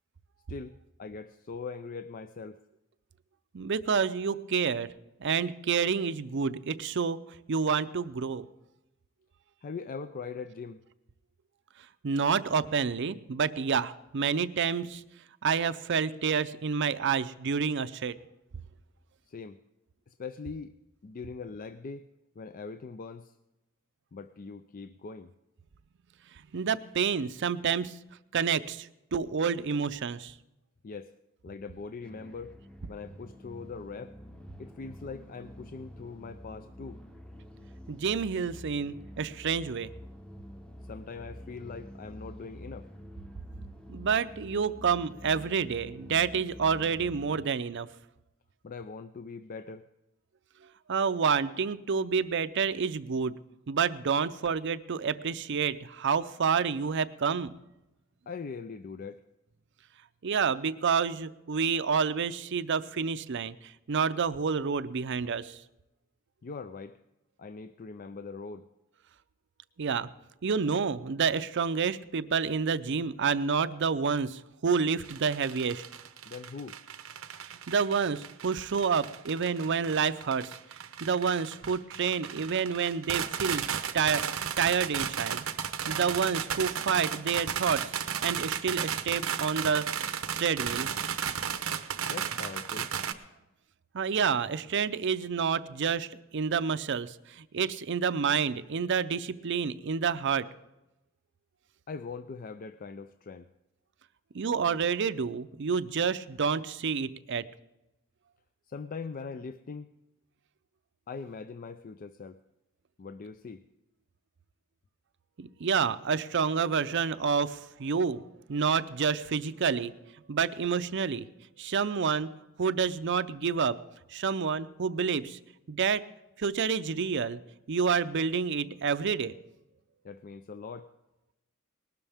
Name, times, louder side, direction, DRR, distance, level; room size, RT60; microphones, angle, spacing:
voice 1, 0.5-2.6 9.6-10.8 19.3-19.6 20.1-20.7 21.0-22.1 22.4-23.3 24.1-25.3 30.8-31.1 31.4-32.6 32.9-34.2 34.6-37.0 40.8-42.9 48.6-49.9 58.3-59.2 66.4-67.0 67.4-68.7 76.3-76.8 92.1-92.9 101.9-103.5 108.7-109.9 111.1-112.4 113.0-113.6 130.0-130.9, left 4 dB, 40° left, 10 dB, 0.4 m, -41 dB
voice 2, 3.5-4.9 5.2-7.2 7.5-8.5 12.0-15.0 15.4-18.2 26.5-28.0 28.3-30.3 37.9-39.9 43.9-47.9 50.9-53.3 53.7-57.5 60.2-65.6 69.8-70.1 70.4-75.8 77.4-80.6 81.0-83.6 83.9-85.4 85.9-87.9 88.2-89.9 90.4-90.9 93.9-100.5 104.3-107.5 115.4-118.2 118.5-119.9 120.3-121.3 121.6-122.3 122.6-123.8 124.1-125.4 125.7-126.0 126.4-127.4 127.7-129.3, right 6 dB, 60° right, 13 dB, 0.5 m, -29 dB
sound 1, 32.0-47.4, equal, 5° left, 0.8 m, -48 dB
sound 2, 75.0-93.1, right 8 dB, 90° right, 0.9 m, -34 dB
19.5 x 12.5 x 3.5 m, 0.94 s
head